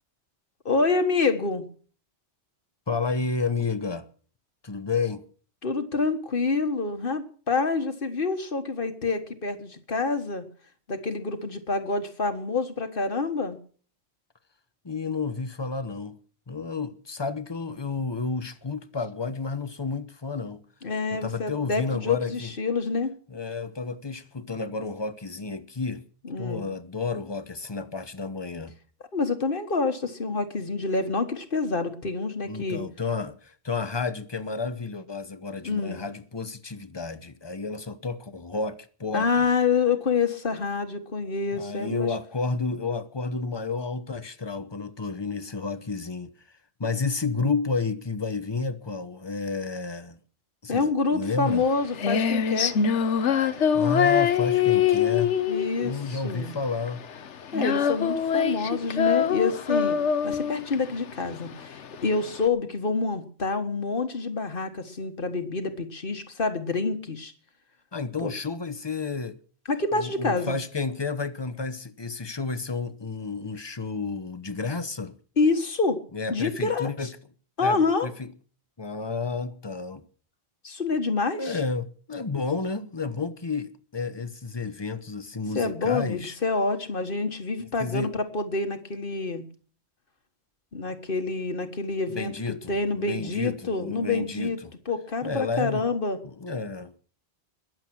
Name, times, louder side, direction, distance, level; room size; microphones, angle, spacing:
voice 1, 0.6-1.7 5.6-10.5 10.9-13.6 20.8-23.1 26.2-26.6 29.1-32.8 35.6-36.0 39.1-42.1 50.7-52.8 55.5-56.5 57.5-67.3 68.2-68.3 69.7-70.6 75.4-76.0 76.3-77.1 77.6-78.1 80.6-81.6 85.5-89.5 90.7-92.3 92.7-94.6 94.8-96.2, left 4 dB, 50° left, 1.7 m, -27 dB
voice 2, 2.9-4.0 4.6-5.2 14.8-16.2 16.5-20.6 21.1-22.5 23.3-26.0 26.4-28.8 32.5-39.5 41.5-46.3 46.8-50.2 50.6-51.6 53.7-55.3 55.8-57.0 67.9-69.4 69.9-75.1 76.1-77.1 77.6-78.3 78.8-80.0 81.4-86.4 87.8-88.1 92.1-94.7 95.2-95.9 96.2-96.9, left 4 dB, 25° left, 0.9 m, -31 dB
Female singing, 51.5-62.5, left 8 dB, 80° left, 1.2 m, -24 dB
21.0 x 7.6 x 6.2 m
omnidirectional pair, 1.2 m